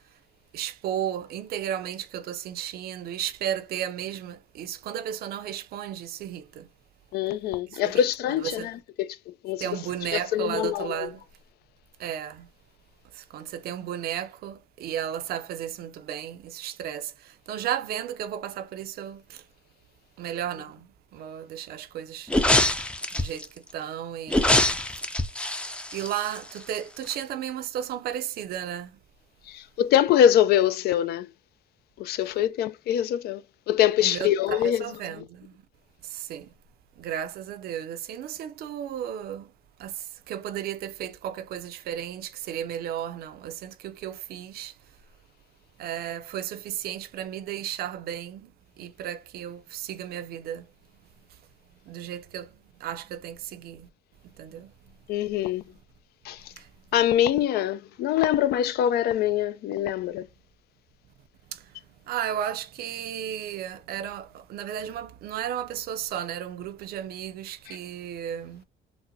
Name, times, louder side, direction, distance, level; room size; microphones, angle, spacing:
voice 1, 0.5-6.7 7.7-8.0 8.3-8.7 9.6-11.2 12.0-12.5 13.1-19.5 20.2-22.3 23.1-24.8 25.7-29.0 34.0-35.6 36.0-36.5 37.0-39.5 39.8-44.8 45.8-50.7 51.3-51.4 51.8-53.9 54.2-54.9 56.5-56.7 61.5-68.6, right 10 dB, 65° right, 0.5 m, -34 dB
voice 2, 7.1-8.7 9.0-9.7 10.1-11.1 29.5-31.3 32.0-34.8 55.1-55.7 56.2-56.5 56.9-60.3 67.7-67.8, left 10 dB, 70° left, 0.4 m, -24 dB
sound 1, 22.3-23.4 24.3-26.8 27.1-27.2, left 1 dB, 5° left, 0.4 m, -24 dB
4.1 x 2.1 x 2.5 m
cardioid pair, 110°, 17 cm